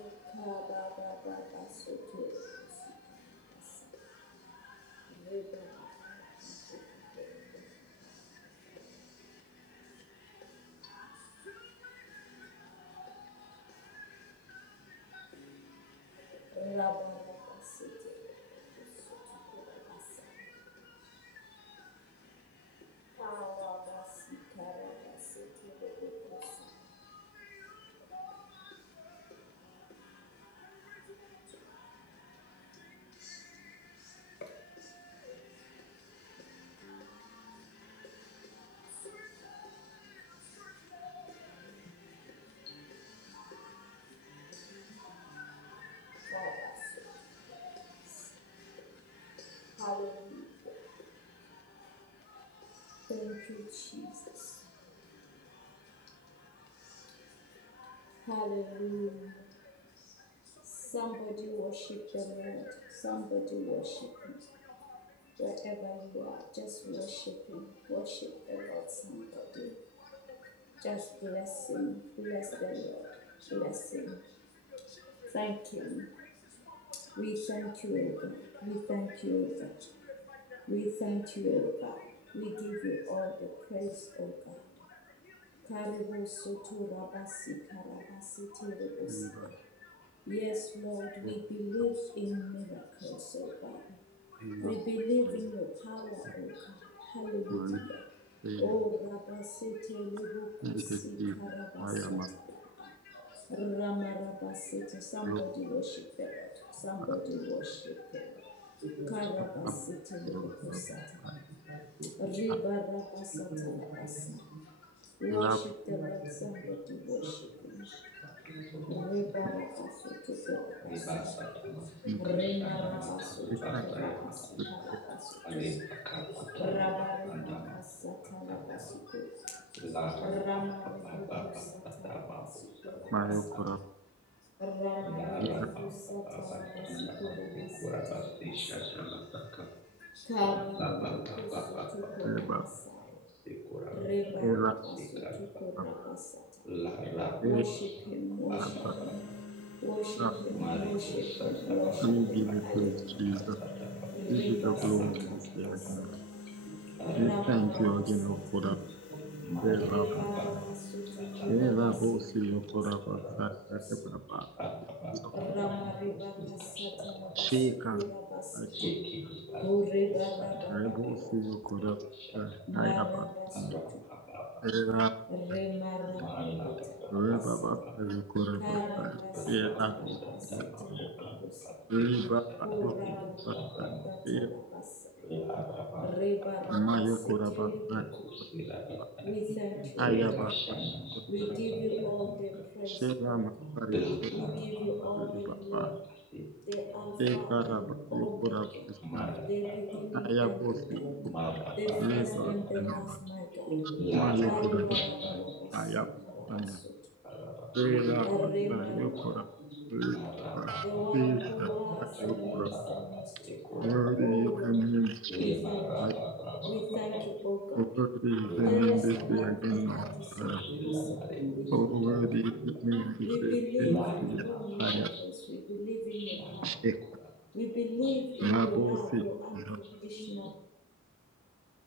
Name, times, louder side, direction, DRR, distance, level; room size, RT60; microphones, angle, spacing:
voice 1, 0.0-94.0 94.2-111.8 112.2-114.1 115.0-132.4 132.8-133.3 134.6-138.2 138.5-138.6 140.0-143.0 143.9-145.2 145.6-146.4 147.4-149.2 149.8-153.2 154.1-156.5 156.9-158.6 159.1-159.2 159.7-162.8 163.2-163.4 163.7-164.1 165.3-168.7 169.5-171.5 171.9-172.1 172.7-173.8 175.3-176.2 176.6-176.8 177.3-177.4 178.6-180.9 181.4-181.5 182.6-183.6 184.0-185.5 186.0-188.0 189.2-190.3 191.3-193.4 194.3-195.9 196.7-198.8 199.3-201.1 201.8-203.7 204.4-206.9 207.7-207.9 208.2-209.4 210.8-213.2 213.7-213.9 214.2-214.8 215.4-215.9 216.7-217.9 218.6-220.0 220.4-220.6 220.8-220.9 221.3-222.2 223.2-226.7 227.5-230.5, left 2 dB, 50° left, 1 dB, 1.0 m, -39 dB
voice 2, 89.1-89.5 91.2-91.3 94.4-94.7 97.5-97.8 98.4-98.7 100.6-101.3 101.8-102.3 105.2-105.4 109.7-109.8 110.3-110.4 110.7-110.8 115.3-115.6 122.0-122.2 123.7-123.8 124.6-124.7 133.1-133.8 135.4-135.7 142.2-142.6 144.4-144.7 147.4-147.6 148.6-148.9 150.2-150.3 152.0-153.5 154.3-156.1 157.2-158.7 159.6-160.3 161.5-164.5 167.4-168.0 168.6-168.7 170.7-172.0 172.3-173.3 173.6-173.7 174.6-175.1 177.1-179.1 179.5-180.2 180.5-180.6 181.9-182.4 182.8-182.9 183.4-183.5 184.3-184.5 186.7-188.0 190.0-190.5 192.9-193.5 193.8-194.0 195.2-195.4 195.7-195.9 197.2-197.9 198.1-198.7 199.1-199.3 200.3-201.0 202.0-203.2 204.1-204.8 205.7-206.0 206.5-206.8 207.7-208.3 208.7-209.4 209.9-210.2 210.5-210.8 211.1-211.7 212.2-212.7 213.8-215.1 215.4-215.6 216.0-216.1 217.8-220.0 220.4-220.6 221.7-222.5 222.8-224.0 224.2-224.4 224.8-225.1 226.6-226.9 228.4-229.2 229.5-229.8, right 3 dB, 85° right, 12 dB, 0.7 m, -31 dB
voice 3, 106.8-107.7 108.8-109.1 109.6-109.8 110.4-111.4 111.7-112.4 113.3-114.6 115.8-116.8 117.2-117.6 117.9-119.3 126.1-126.3 126.6-127.0 127.4-127.6 156.6-156.8 158.7-160.0 189.2-190.4 193.6-194.2 197.6-198.1 198.8-198.9 200.7-201.3 203.7-204.5 204.7-205.6 206.0-206.2 207.8-209.1 209.6-209.9 211.8-212.0 212.3-212.6 220.7-223.2, right 2 dB, 55° right, 6 dB, 1.1 m, -43 dB
voice 4, 118.2-118.8 119.3-119.4 120.8-121.9 122.3-124.9 125.4-128.9 129.8-130.7 131.0-132.6 132.9-133.7 134.7-139.7 140.5-142.8 143.1-145.4 145.8-146.1 146.6-148.0 148.5-149.3 150.0-150.3 150.5-152.7 153.1-156.0 157.0-158.2 159.4-160.7 161.0-162.1 162.5-163.8 164.3-167.6 168.7-171.1 171.4-171.5 172.1-172.5 172.9-174.6 175.7-177.4 177.8-177.9 178.8-182.1 182.5-184.1 184.4-184.5 185.2-186.1 186.6-187.0 187.6-189.0 189.4-192.6 192.9-193.1 193.9-196.0 196.3-196.5 196.8-197.6 198.2-200.2 201.2-202.7 203.4-203.6 204.0-206.5 207.2-208.1 208.5-208.8 209.1-209.2 209.7-214.2 214.4-214.8 215.3-217.2 217.6-217.7 218.4-222.3 223.4-225.5 225.8-226.7 228.0-229.5 229.9-230.5, equal, 10° left, -7 dB, 2.6 m, -41 dB
sound 1, 148.2-164.2, left 3 dB, 80° left, 0.7 m, -47 dB
10.5 x 5.6 x 4.8 m, 0.77 s
head